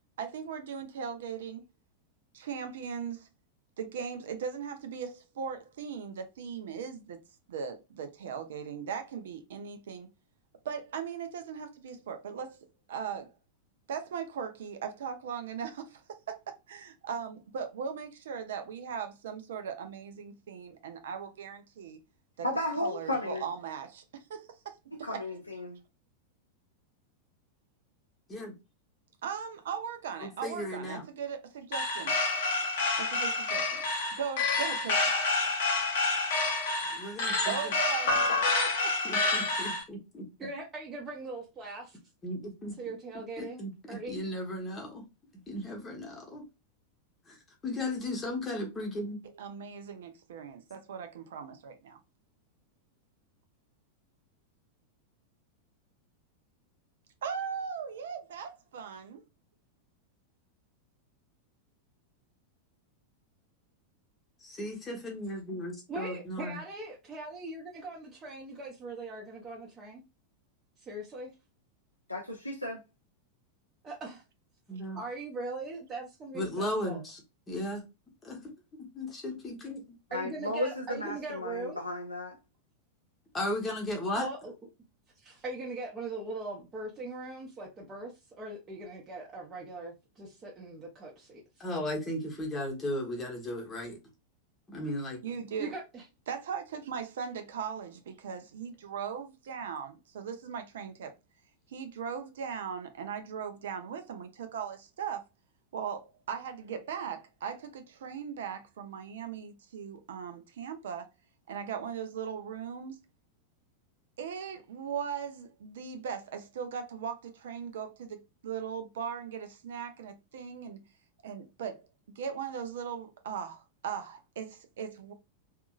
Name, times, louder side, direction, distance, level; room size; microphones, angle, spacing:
voice 1, 0.2-1.6 2.3-3.3 3.8-7.2 7.5-10.1 10.6-12.6 12.9-13.3 13.9-16.0 16.3-22.0 22.4-22.5 22.8-24.0 24.3-24.8 29.2-32.2 33.0-33.8 34.2-35.1 37.4-39.0 49.4-52.0 57.2-59.2 95.2-95.8 96.3-101.1 101.7-105.2 105.7-111.1 111.5-113.0 114.2-120.8 121.2-121.9 122.2-125.1, right 7 dB, 60° right, 0.5 m, -38 dB
voice 2, 22.4-23.4 25.0-25.8 72.1-72.8 80.1-82.4, left 1 dB, 85° left, 0.4 m, -34 dB
voice 3, 30.2-31.0 36.9-37.7 39.0-40.3 42.2-42.7 43.4-45.0 45.5-46.4 47.3-47.4 47.6-49.2 64.4-66.6 74.7-75.0 76.3-77.2 77.5-77.8 78.2-78.5 78.8-79.8 83.3-84.3 91.6-94.0 94.7-95.2, left 1 dB, 20° left, 0.9 m, -36 dB
sound 1, 31.7-39.8, left 3 dB, 55° left, 0.7 m, -28 dB
voice 4, 40.4-42.0 42.8-43.6 43.9-44.1 65.9-70.0 70.8-71.3 73.8-74.2 75.0-77.0 80.1-81.8 84.2-84.5 85.2-88.1 88.4-91.4 95.6-96.0, right 2 dB, 25° right, 0.7 m, -40 dB
2.7 x 2.4 x 2.3 m
figure-of-eight pair, 90°, 0 cm